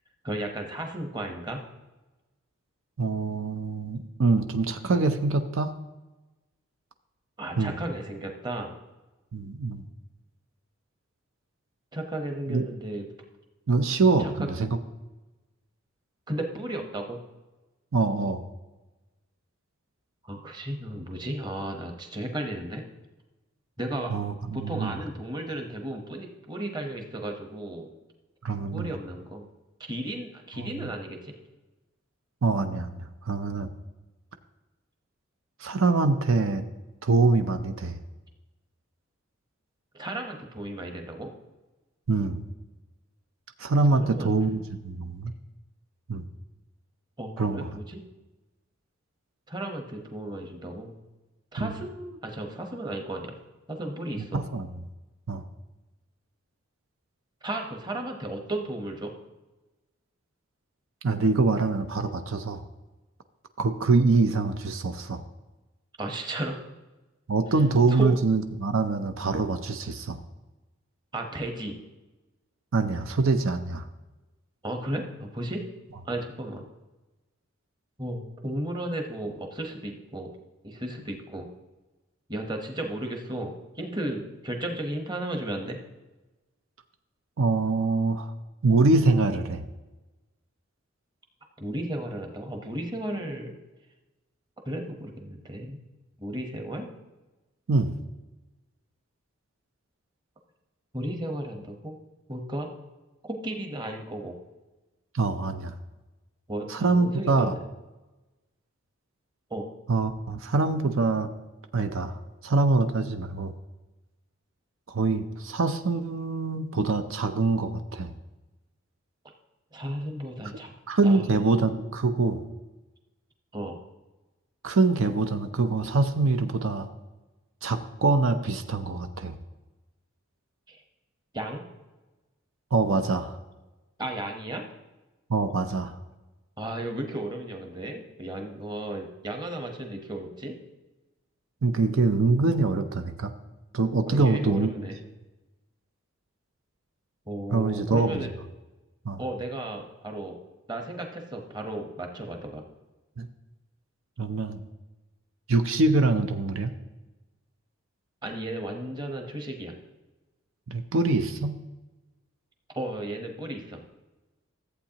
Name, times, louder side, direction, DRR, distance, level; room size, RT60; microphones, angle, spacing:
voice 1, 0.2-1.6 7.4-8.7 11.9-13.1 14.2-14.5 16.3-17.2 20.2-22.8 23.8-24.2 24.5-27.9 28.7-29.5 29.9-31.3 39.9-41.3 43.9-44.6 47.2-48.0 49.5-50.9 51.5-53.4 53.7-54.4 57.4-59.1 66.0-66.6 67.9-68.2 71.1-71.8 74.6-75.6 76.0-76.6 78.0-80.3 80.6-81.5 82.3-85.8 91.6-93.5 94.7-95.8 96.2-96.9 100.9-102.0 102.3-102.7 103.3-104.4 106.5-107.6 109.5-109.7 119.7-120.7 121.0-121.3 123.5-123.8 130.7-130.8 131.3-131.6 134.0-134.7 136.6-140.6 144.1-145.0 147.3-148.3 149.2-150.4 150.7-152.6 158.2-159.7 162.7-163.8, right 1 dB, 20° right, 3 dB, 1.0 m, -34 dB
voice 2, 3.0-5.8 7.6-7.7 9.3-9.8 12.5-12.6 13.7-14.8 17.9-18.4 24.1-24.9 28.4-28.9 30.6-30.9 32.4-33.7 35.6-36.6 37.0-38.0 42.1-42.4 43.6-44.6 44.8-45.3 46.1-46.2 47.4-47.8 51.6-51.7 54.3-54.7 55.3-55.4 61.0-62.6 63.6-65.2 67.3-70.2 72.7-73.9 87.4-88.3 88.6-89.6 97.7-97.9 105.1-105.8 106.7-107.6 109.9-111.3 111.7-112.2 112.4-113.5 114.9-118.1 120.9-122.4 124.6-126.9 127.6-129.4 132.7-133.3 135.3-136.0 141.6-143.3 143.7-144.7 147.5-148.2 149.0-149.2 153.2-153.3 154.2-154.6 155.5-156.7 160.7-161.6, right 3 dB, 75° right, 8 dB, 0.6 m, -24 dB
14.0 x 8.1 x 2.9 m, 1.1 s
head